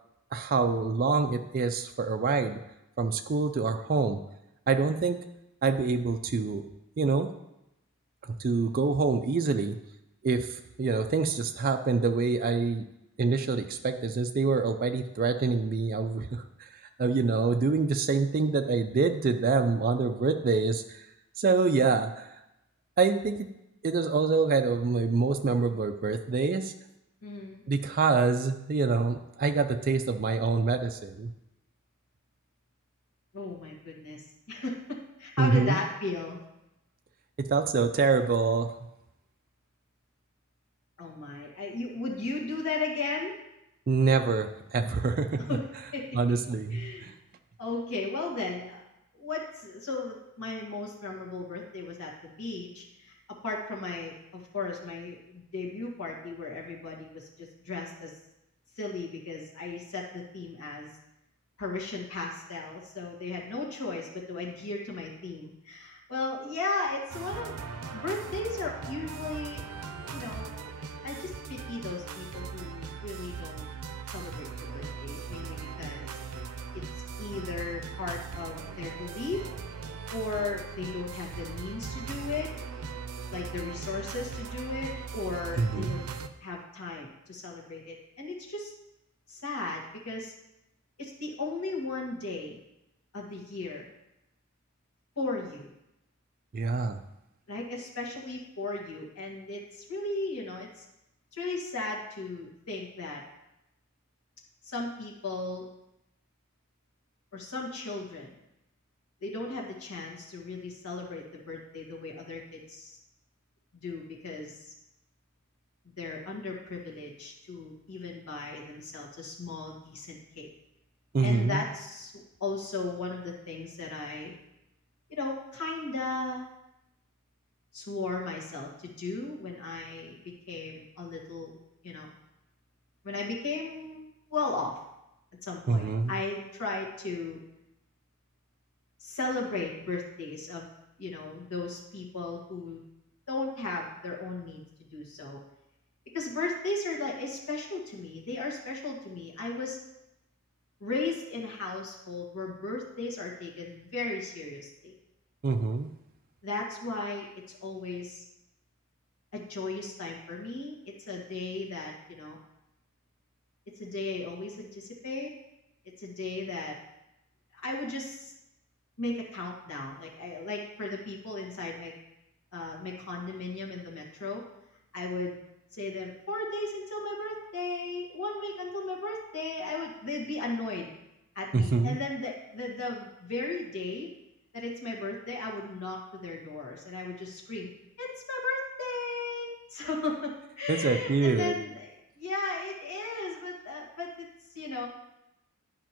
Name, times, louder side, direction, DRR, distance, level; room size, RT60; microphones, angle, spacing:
voice 1, 0.3-2.6 3.0-4.2 4.7-5.3 5.6-6.6 7.0-7.3 8.2-9.8 10.2-12.9 13.2-16.4 16.7-21.0 21.4-22.3 23.0-23.5 23.8-26.7 27.7-31.3 35.4-35.8 37.4-38.7 43.9-45.4 46.1-47.1 85.6-86.0 96.5-97.0 121.1-121.6 135.7-136.2 155.4-155.9 181.5-182.0 190.7-191.5, right 4 dB, 40° right, 6 dB, 0.3 m, -26 dB
voice 2, 27.2-27.6 33.3-36.4 41.0-43.4 45.4-45.6 45.9-46.1 46.7-47.1 47.6-48.8 49.1-53.2 53.4-58.2 58.8-60.9 61.6-67.6 67.9-69.6 70.1-70.5 71.0-73.7 74.1-76.1 77.2-79.5 80.1-82.5 83.3-86.1 86.4-88.7 89.3-90.3 91.0-92.6 93.1-93.9 95.2-95.7 97.5-100.8 101.3-103.2 104.6-105.6 107.3-108.4 109.2-113.0 113.8-114.7 116.0-120.5 121.2-124.3 125.1-126.4 127.7-130.2 130.5-132.1 133.0-134.7 135.4-137.4 139.0-140.7 141.0-142.8 143.3-144.6 144.9-145.4 146.1-149.8 150.8-154.9 156.4-158.2 159.3-162.4 163.8-165.3 166.0-166.8 167.5-168.3 169.0-171.9 172.5-174.4 174.9-175.4 175.7-180.9 181.4-184.1 184.5-187.7 188.0-191.9 192.2-194.9, left 3 dB, 90° left, -2 dB, 1.8 m, -36 dB
sound 1, 67.1-86.3, right 5 dB, 85° right, 0.6 m, -39 dB
11.5 x 5.0 x 3.0 m, 0.87 s
head